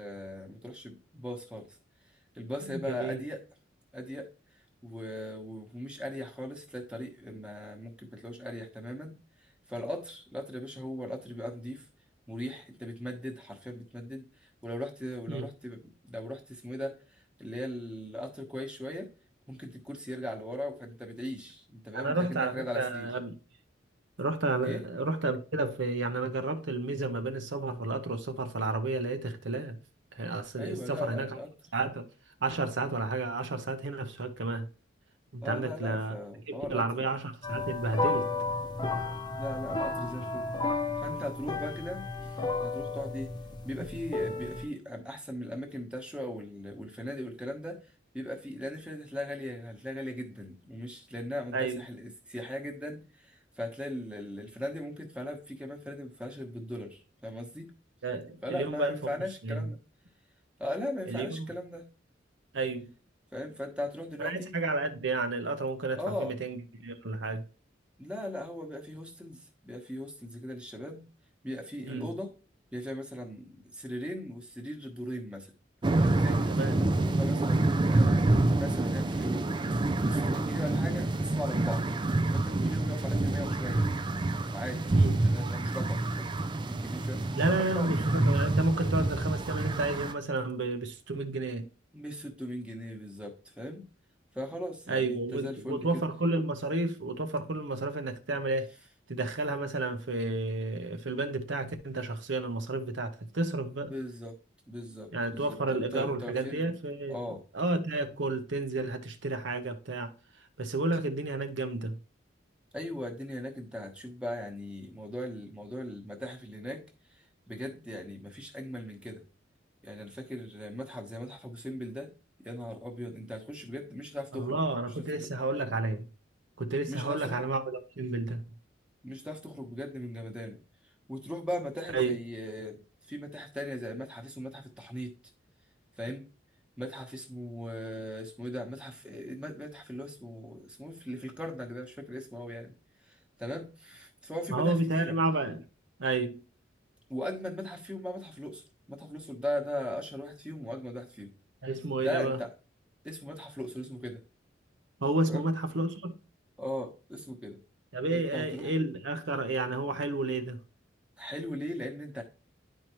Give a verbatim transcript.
آه، ما تروحش باص خالص. الباص هيبقى جميل. اضيق، اضيق و- و- ومش اريح خالص، تلاقي الطريق ما ممكن ما تلاقوش اريح تماما. فالقطر، القطر يا باشا، هو القطر بيبقى نضيف مريح، انت بتمدد حرفيا بتمدد. ولو رحت ولو مم. رحت لو رحت اسمه ايه ده، اللي هي القطر كويس شويه، ممكن الكرسي يرجع لورا، فانت بتعيش، انت فاهم، انا انت رحت كأنك على راقد على فكره سرير. قبل رحت على ايه؟ رحت قبل كده في، يعني انا جربت الميزه ما بين السفر في القطر والسفر في العربيه، لقيت اختلاف. اصل ايوه، السفر لا هناك 10 القطر. ساعات، عشر ساعات ولا حاجه، عشر ساعات هنا في سوهاج كمان. انت اه، لا عندك لا، لا فهو ركبت القطر. العربيه عشر ساعات اتبهدلت. لا لا، القطر زي الفل. فانت هتروح بقى كده، هتروح تقعد ايه، بيبقى فيه بيبقى فيه احسن من الاماكن بتاع الشقق وال- والفنادق والكلام ده. بيبقى فيه، لان الفنادق هتلاقيها غاليه، هتلاقيها غاليه جدا، ومش لانها منطقه ايوه. سياح- سياحيه جدا. فهتلاقي ال- ال- الفنادق ممكن تدفع لها، في كمان فنادق ما بتدفعش غير بالدولار، فاهم قصدي؟ فلا، اليوم ب ما ألف ينفعناش ونص الكلام يعني. ده. اه لا، ما ينفعناش اليوم. الكلام ده. ايوه. فاهم، فانت هتروح انا عايز دلوقتي. حاجه على قد، يعني القطر ممكن ادفع فيه اه، ميتين جنيه ولا حاجه. لا لا، هو بيبقى فيه هوستلز، بيبقى فيه هوستلز كده للشباب. بيبقى فيه امم. الأوضة، بيبقى فيها مثلا سريرين، والسرير دورين مثلا. اوكي. تمام. فمثلا ايه، مثلا يعني في ايه، خمسمية جنيه ولا حاجة تقسموا على أربعة، فأنت ممكن اليوم يقف عليك مية وشوية عادي. امم. ده ده مش رقم كبير، فاهم؟ لا لا لا، مش فكرة. يعني انت ممكن تقعد الخمس ايام اللي انت عايزهم مثلا ب ستمية جنيه. مش ستمية جنيه بالظبط، فاهم؟ فخلاص يعني ايوه، انت زي وت- الفل كده. وتوفر كل المصاريف، وتوفر كل المصاريف انك تعمل ايه، تدخلها مثلا في في البند بتاعك انت شخصيا، المصاريف بتاعتك تصرف بقى. بالظبط بالظبط يعني توفر بالظبط، انت الايجار انت والحاجات ديت وفرت. في، اه، اه تاكل تنزل هتشتري حاجه بتاع. بس بقول لك الدنيا هناك جامده. ايوه، الدنيا هناك انت هتشوف بقى، يعني موضوع ال- موضوع المتاحف اللي هناك بجد، يعني مفيش اجمل من كده. يعني انا فاكر متحف زي متحف ابو سمبل ده، يا نهار ابيض، انت هتخش بجد مش هتعرف تخرج، الله، انا مش كنت هتعرف لسه تخرج. هقول لك عليه. كنت لسه مش هقول هتعرف لك على تخرج معبد ابو سمبل ده. مش هتعرف تخرج بجد من جمدانه. وتروح بقى متاحف ايوه. زي، في متاحف تانية زي متحف اسمه متحف التحنيط، فاهم؟ متحف اسمه اسمه ايه ده، متحف متحف اللي هو اسمه اسمه إيه؟ اللي في الكرنك ده، مش فاكر اسمه قوي يعني. تمام. فهو في ما هو متاحف بيتهيألي كتيرة. معبد. ايوه. واجمد متحف فيهم بقى متحف الاقصر. متحف الاقصر ده ده اشهر واحد فيهم واجمد واحد فيهم. اسمه ايه ده ده بقى؟ انت، اسمه متحف الاقصر، اسمه كده. هو اسمه تمام. متحف الاقصر؟ اه، اسمه كده. طب ايه انت ايه إيه هتروح. الاكتر، يعني هو حلو ليه ده؟ حلو ليه؟ لان انت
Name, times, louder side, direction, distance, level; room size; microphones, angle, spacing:
voice 1, 0.0-1.7 2.3-3.4 3.9-4.3 4.8-9.2 9.4-11.9 12.3-19.1 19.5-23.1 24.6-24.8 30.6-31.5 35.4-37.1 39.4-40.5 41.0-43.3 43.6-47.9 48.1-57.7 58.4-59.8 60.6-61.9 63.3-64.5 66.0-66.4 68.0-71.0 71.4-72.3 72.7-75.5 75.9-81.8 82.3-83.9 84.5-84.8 85.2-88.0 91.9-93.9 94.3-96.0 103.9-104.4 104.7-106.7 107.1-107.4 112.7-116.8 117.1-119.2 119.8-122.1 122.4-124.7 125.1-125.3 126.9-127.3 129.0-130.6 131.1-132.8 133.1-135.2 136.0-136.3 136.8-142.7 143.1-145.2 147.1-148.6 148.9-151.3 152.0-152.5 153.0-154.2 155.2-155.5 156.6-157.6 158.1-158.7 161.2-162.2, equal, 5° right, 1.1 m, -39 dB
voice 2, 2.6-3.2 15.3-15.4 21.9-23.3 24.2-29.8 30.1-31.4 31.7-32.1 32.4-34.7 35.3-36.1 36.5-38.3 51.5-51.8 58.0-59.0 59.4-59.7 61.1-61.5 62.5-62.9 64.2-67.5 71.8-72.1 76.5-76.8 84.9-85.2 87.4-91.7 94.9-98.7 99.1-103.9 105.1-107.1 107.5-110.1 110.6-112.0 124.3-126.1 126.6-128.4 131.9-132.2 144.5-145.6 146.0-146.4 151.6-152.4 155.0-156.1 157.9-160.6, right 2 dB, 75° right, 0.8 m, -31 dB
sound 1, 37.4-44.6, left 3 dB, 25° left, 0.8 m, -33 dB
sound 2, 75.8-90.1, right 2 dB, 25° right, 0.4 m, -27 dB
10.5 x 4.6 x 3.0 m
head